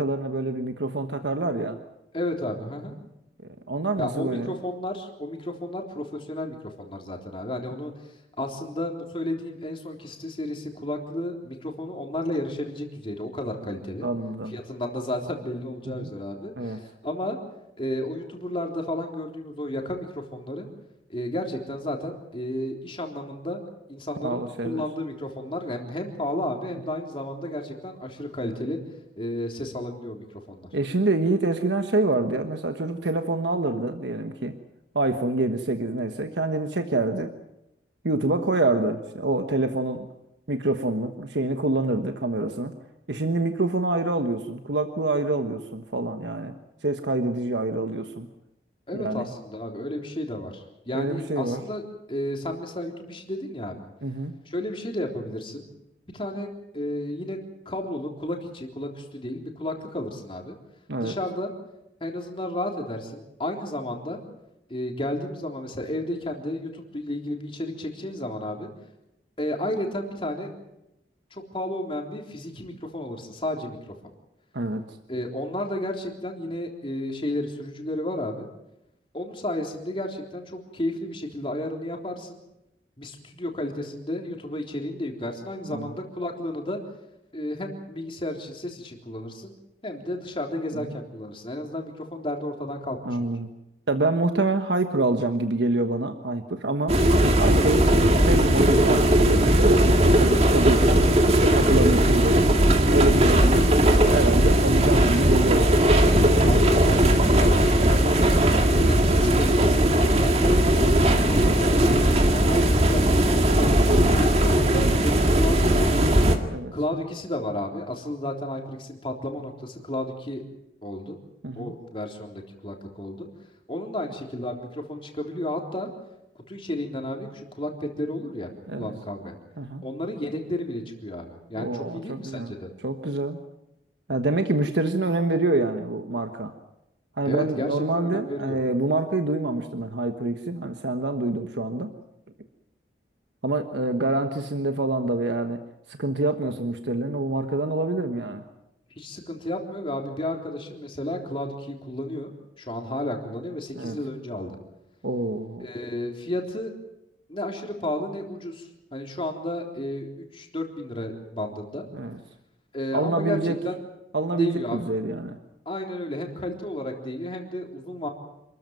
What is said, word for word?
Arkalarına böyle bir mikrofon takarlar ya. Evet abi. Hı hı. E, Onlar Ya nasıl o böyle? mikrofonlar, o mikrofonlar profesyonel mikrofonlar zaten abi. Hani onu aslında bu söylediğim en son Kisti serisi kulaklığı mikrofonu onlarla yarışabilecek düzeyde. O kadar kaliteli. Anladım. Fiyatından da zaten belli olacağı üzere abi. Evet. Ama e, o YouTuber'larda falan gördüğümüz o yaka mikrofonları e, gerçekten zaten e, iş anlamında insanların Pahalı şeyler. kullandığı mikrofonlar. Hem, hem pahalı abi hem de aynı zamanda gerçekten aşırı kaliteli e, ses alabiliyor o mikrofonlar. E şimdi Yiğit, eskiden şey vardı ya. Mesela çocuk telefonunu alırdı diyelim ki, iPhone yedi sekiz neyse, kendini çekerdi. YouTube'a koyardı. İşte o telefonun mikrofonunu, şeyini kullanırdı, kamerasını. E şimdi mikrofonu ayrı alıyorsun, kulaklığı ayrı alıyorsun falan yani. Ses kaydedici ayrı alıyorsun. Evet Yani aslında abi öyle bir şey de var. öyle bir Yani şey var. aslında e, sen mesela YouTube işi dedin ya abi. Hı hı. Şöyle bir şey de yapabilirsin. Bir tane e, yine kablolu kulak içi, kulak üstü değil bir kulaklık alırsın abi. Evet. Dışarıda en azından rahat edersin. Aynı zamanda e, geldiğimiz zaman mesela evdeyken de YouTube ile ilgili bir içerik çekeceğin zaman abi e, ayrıca bir tane çok pahalı olmayan bir fiziki mikrofon alırsın. Sadece mikrofon. Evet. E, onlar da gerçekten yine e, şeyleri sürücüleri var abi. Onun sayesinde gerçekten çok keyifli bir şekilde ayarını yaparsın. Bir stüdyo kalitesinde YouTube'a içeriğini de yüklersin. Aynı Hı. zamanda kulaklığını da e, hem bilgisayar için, ses için kullanırsın. Hem de dışarıda gezerken kullanırsın. En azından mikrofon derdi ortadan kalkmış olur. Anladım. Ya ben muhtemelen Hyper alacağım gibi geliyor bana, Hyper, ama Hyper'ın tek şeyi var. Tabii ki çok kullanışlı değil. Öyle düşünüyorum. Herhalde alacağım gibi geliyor. Evet. Cloud ikisi de var abi. Asıl zaten HyperX'in patlama noktası Cloud iki oldu. Hı hı. O versiyondaki kulaklık oldu. Onun da aynı şekilde abi mikrofon çıkabiliyor. Hatta kutu içeriğinden abi şu kulak petleri olur ya kulaklık Evet. almayan. Hı hı. Onların yedekleri bile çıkıyor abi. Yani çok iyi Oo, değil mi çok güzel. sence de? Çok güzel. Ya demek ki müşterisine önem veriyor yani bu marka. Hani Evet ben gerçekten normalde önem veriyor. e, bu markayı duymamıştım, ben HyperX'i. Hani senden duydum şu anda. Ama e, garantisinde falan da yani sıkıntı yapmıyorsa müşterilerine, bu markadan alabilirim yani. Hiç sıkıntı yapmıyor ve abi bir arkadaşım mesela Cloud ikiyi kullanıyor. Şu an hala kullanıyor ve sekiz yıl Evet. önce aldı. Oo. Ee, fiyatı ne aşırı pahalı ne ucuz. Hani şu anda e, üç dört bin lira bandında. Evet. Ee, ama gerçekten Alınabilecek alınabilecek değiyor bir abi. düzeyde yani. Aynen öyle. Hem kalite olarak değiyor hem de uzun vadede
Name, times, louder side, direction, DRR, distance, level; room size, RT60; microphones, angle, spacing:
voice 1, 0.0-1.8 3.7-4.5 14.0-14.5 15.8-16.1 16.6-16.8 24.2-24.8 30.7-34.5 34.9-37.3 38.0-40.1 40.5-42.7 43.1-46.5 46.8-48.3 48.9-49.3 50.9-51.6 54.0-54.3 60.9-61.1 74.5-74.8 85.7-85.9 90.7-91.0 93.0-93.5 93.9-97.8 98.2-101.0 101.4-102.4 102.9-103.8 104.1-105.9 108.1-108.2 116.5-116.7 121.4-121.7 128.7-128.9 129.6-129.8 131.6-132.5 132.8-133.4 134.1-136.5 137.2-141.9 143.4-145.6 145.9-148.4 153.8-154.0 155.0-155.7 161.9-162.2 162.9-163.6 164.1-165.4, right 2 dB, 85° right, 7 dB, 1.3 m, -26 dB
voice 2, 2.1-2.9 4.0-7.9 8.4-14.1 14.5-17.4 17.8-20.7 21.1-23.6 23.9-28.8 29.2-30.7 48.9-51.8 52.1-53.8 54.5-55.6 56.1-56.5 56.7-57.4 57.7-60.6 61.0-61.5 62.0-64.2 64.7-68.7 69.4-70.5 71.3-73.9 75.1-78.5 79.1-82.4 83.0-86.8 87.3-89.5 89.8-93.3 106.5-109.9 110.2-116.2 116.7-120.4 120.8-121.2 121.6-123.3 123.7-125.9 126.5-128.5 128.8-129.4 129.8-132.7 137.3-138.6 149.0-152.3 152.6-154.6 155.6-156.7 157.3-161.8 162.7-163.8 164.4-164.8 165.7-168.1, left 1 dB, 30° left, 2 dB, 3.6 m, -32 dB
sound 1, 96.9-116.4, right 1 dB, 35° right, 2.1 m, -19 dB
28.0 x 14.0 x 9.3 m, 0.88 s
head